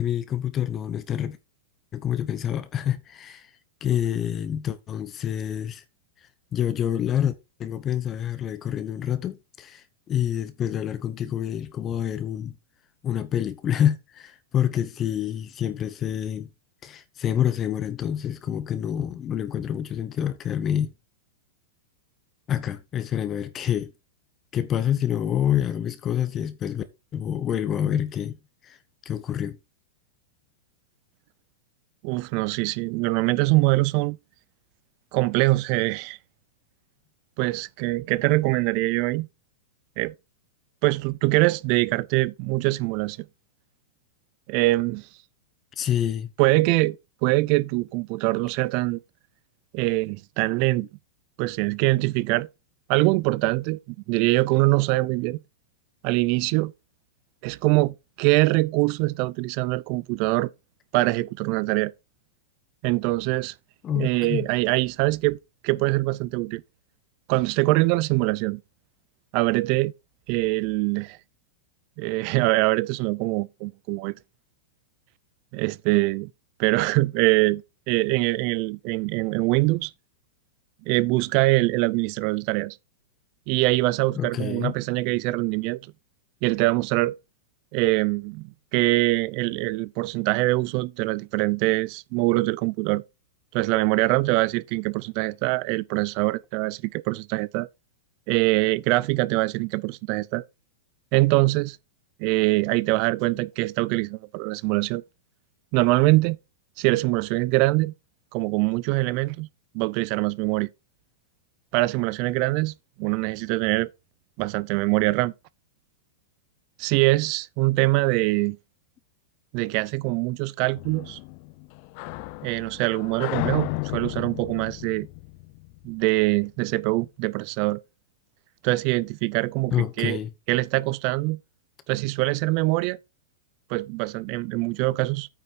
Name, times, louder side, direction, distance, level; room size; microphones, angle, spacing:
voice 1, 0.0-1.4 1.9-3.5 3.8-5.8 6.5-7.3 7.6-12.5 13.0-16.5 16.8-20.9 22.5-23.9 24.5-26.8 27.1-28.4 28.6-28.8 29.0-29.6 45.8-46.3 63.8-64.4 84.2-84.7 129.7-130.3, left 10 dB, 30° left, 0.9 m, -27 dB
voice 2, 32.0-34.2 35.1-36.2 37.4-39.3 40.0-40.1 40.8-43.2 44.5-45.0 46.4-49.0 49.7-50.9 51.4-52.5 52.9-53.8 54.1-55.4 56.0-56.7 57.4-60.5 60.9-61.9 62.8-63.5 63.9-65.4 65.6-66.6 67.3-68.6 69.3-69.9 70.3-71.2 72.0-74.1 75.5-76.3 76.6-79.9 80.9-82.8 83.5-85.8 86.4-87.2 87.7-93.0 93.5-97.7 98.3-100.4 101.1-101.8 102.2-105.0 105.7-106.4 106.8-107.9 108.3-109.5 109.7-110.7 111.7-113.9 114.4-115.3 116.8-118.6 119.5-121.2 122.4-125.1 125.8-127.8 128.6-130.2 130.5-131.4 131.9-133.0 133.7-135.3, right 22 dB, 50° right, 0.5 m, -23 dB
sound 1, 120.7-126.2, left 23 dB, 50° left, 0.5 m, -34 dB
9.0 x 5.3 x 4.2 m
hypercardioid pair, 125°, 0 cm